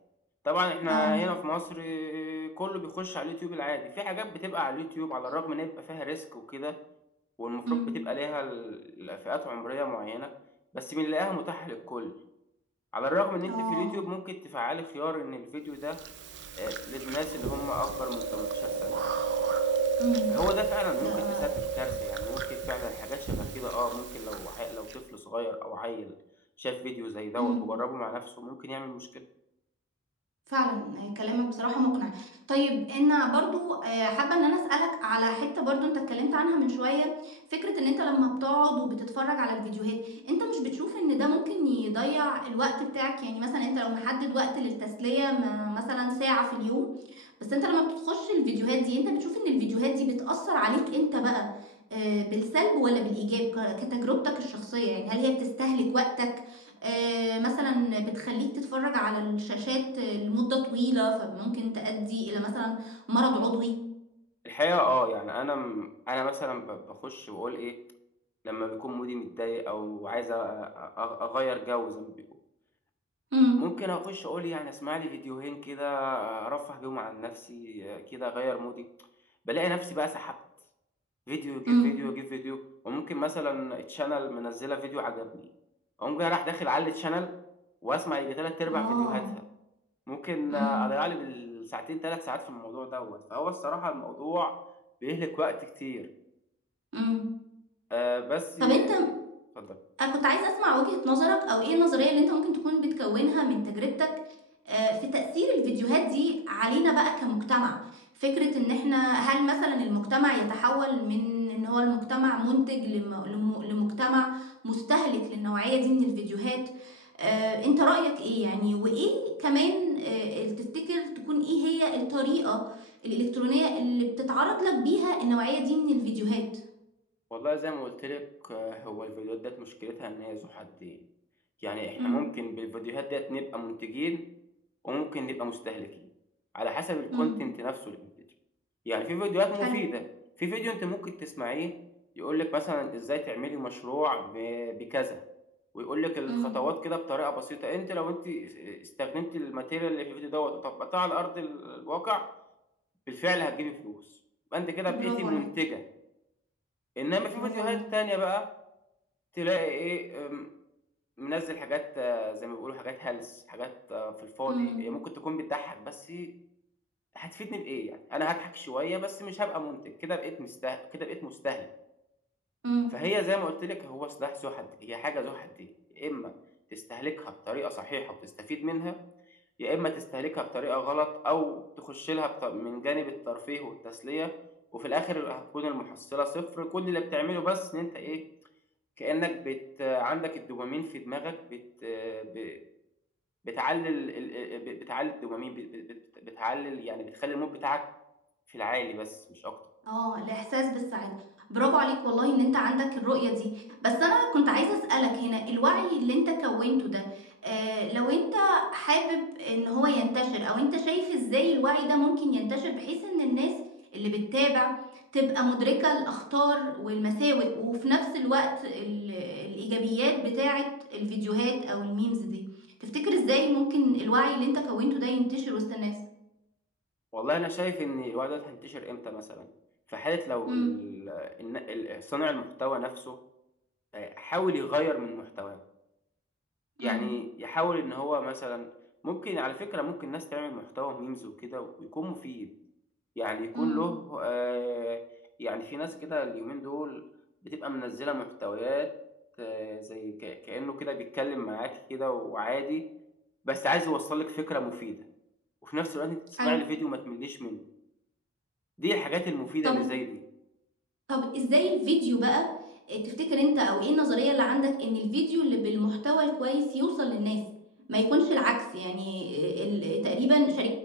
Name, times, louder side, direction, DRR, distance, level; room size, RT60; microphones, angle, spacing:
voice 1, 0.4-6.8 7.4-10.3 10.7-12.2 12.9-16.0 16.6-19.0 20.3-26.1 26.6-29.2 64.4-67.8 68.4-72.1 73.6-78.9 79.5-80.4 81.3-85.5 86.0-87.3 87.8-89.2 90.1-94.6 95.0-96.1 97.9-98.9 99.6-99.8 127.3-131.0 131.6-134.2 134.8-135.9 136.5-138.1 138.9-140.0 140.4-141.7 142.2-145.2 145.7-152.3 153.1-154.0 154.5-155.8 157.0-158.5 159.3-160.5 161.2-166.3 167.1-171.7 172.9-175.7 176.0-176.3 176.7-179.0 179.6-184.3 184.7-188.2 189.0-192.6 193.4-196.0 196.2-197.8 198.5-199.6 227.1-229.5 229.9-233.2 233.9-235.6 236.8-238.7 239.0-242.5 243.2-245.0 245.4-247.0 247.4-248.9 249.4-252.8 253.4-255.0 255.6-257.6 258.8-260.2, left 1 dB, 10° left, 4 dB, 0.6 m, -33 dB
voice 2, 13.5-14.0 20.0-20.3 21.0-21.4 27.4-27.6 30.5-46.8 47.2-51.5 51.9-63.7 73.3-73.6 81.7-81.9 88.7-89.3 90.5-90.8 96.9-97.2 98.6-99.1 100.0-104.1 104.7-107.8 108.2-122.6 123.0-126.4 132.0-132.2 137.1-137.3 139.6-139.8 146.3-146.5 154.9-155.4 157.4-157.8 164.5-164.8 172.6-172.9 199.9-201.1 201.5-207.0 207.4-213.5 213.9-214.7 215.1-220.6 220.9-222.4 222.8-225.9 230.5-230.7 236.8-237.0 243.5-243.9 256.4-256.6 259.6-259.9 261.1-262.5 262.9-267.4 267.9-270.7, equal, 80° right, 3 dB, 1.6 m, -27 dB
Chewing mastication, 16.0-24.9, right 6 dB, 60° right, 0.4 m, -32 dB
8.0 x 4.5 x 4.3 m, 0.83 s
head